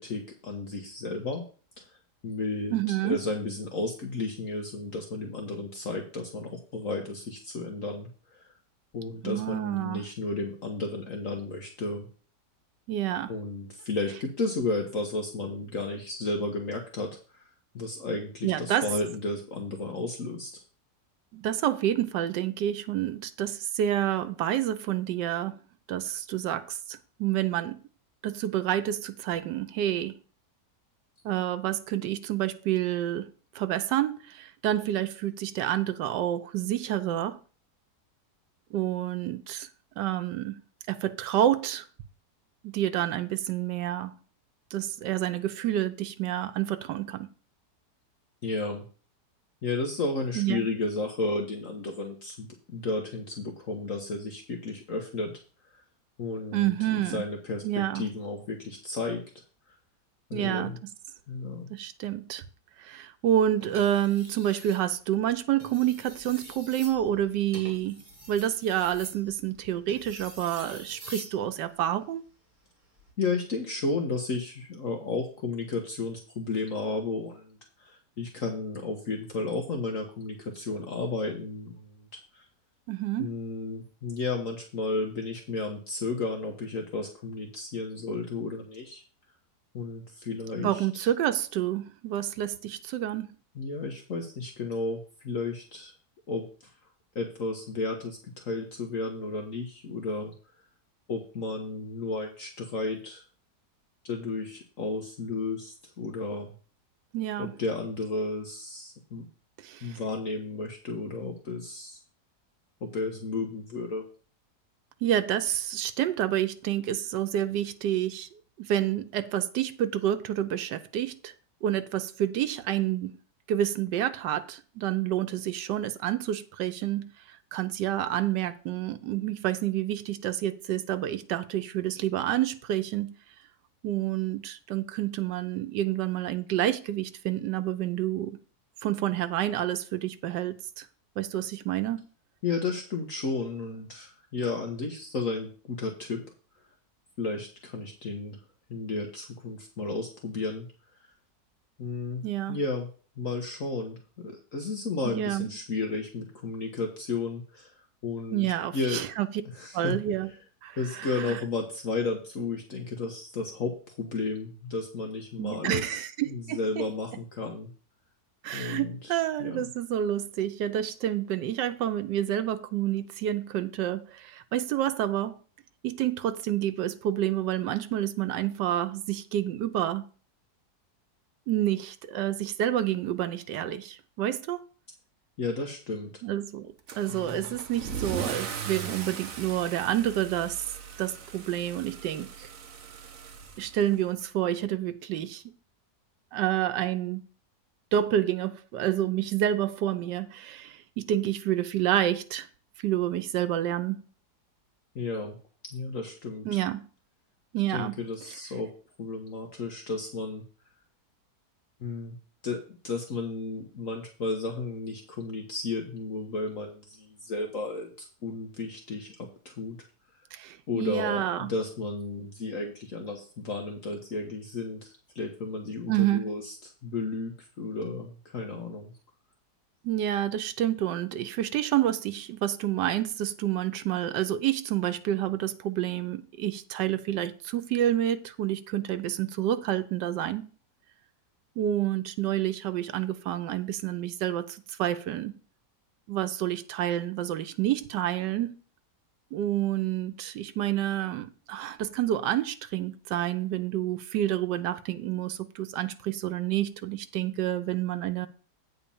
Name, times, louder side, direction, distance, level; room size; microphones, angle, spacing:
voice 1, 0.0-1.4 1.8-1.9 2.2-8.5 8.9-12.1 13.3-17.5 17.7-20.6 48.4-48.9 49.6-55.3 55.7-55.8 56.2-59.2 59.7-59.8 60.3-60.8 61.3-61.7 73.2-82.4 83.2-89.0 89.7-91.1 93.5-95.9 96.3-96.7 97.1-100.3 101.1-103.2 104.0-106.5 107.4-109.3 109.8-112.0 112.8-114.0 142.4-146.2 147.2-148.4 148.7-150.7 151.8-152.2 152.5-152.9 153.2-154.0 154.2-158.5 158.7-159.0 159.5-160.0 160.8-167.7 168.5-169.7 185.4-186.1 187.1-187.5 204.9-205.4 205.7-206.6 207.7-208.7 209.0-210.4 211.8-212.2 212.4-219.8 220.7-228.9, left 3 dB, 55° left, 1.4 m, -33 dB
voice 2, 2.7-3.2 9.2-10.0 12.9-13.3 18.4-18.9 21.3-25.6 25.9-27.8 28.2-30.2 31.2-37.4 38.7-39.7 40.0-40.6 40.9-41.8 42.6-44.1 44.7-47.3 50.3-50.7 56.5-57.2 57.6-58.1 60.3-60.9 61.7-62.4 62.8-68.0 68.3-72.2 82.9-83.3 90.6-93.3 107.1-107.5 109.6-110.0 115.0-121.3 121.6-123.1 123.5-133.1 133.8-138.4 138.8-140.9 141.2-142.1 152.2-152.6 155.0-155.5 158.3-159.3 159.7-160.3 160.6-161.4 165.4-166.9 168.4-175.4 175.8-180.1 181.5-184.7 186.2-190.6 191.0-192.5 193.6-195.5 196.3-197.2 197.9-202.5 202.8-204.0 206.4-206.8 207.5-208.0 220.3-221.5 225.9-226.3 229.8-240.5 241.6-245.4 246.1-248.6 249.3-258.3, right 12 dB, 90° right, 1.3 m, -29 dB
sound 1, 63.6-64.8 65.5-71.4 72.8-73.1, right 1 dB, 25° right, 2.7 m, -46 dB
Car / Engine starting / Accelerating revving vroom, 186.9-194.2, right 6 dB, 60° right, 1.1 m, -39 dB
8.6 x 4.2 x 7.0 m
omnidirectional pair, 1.8 m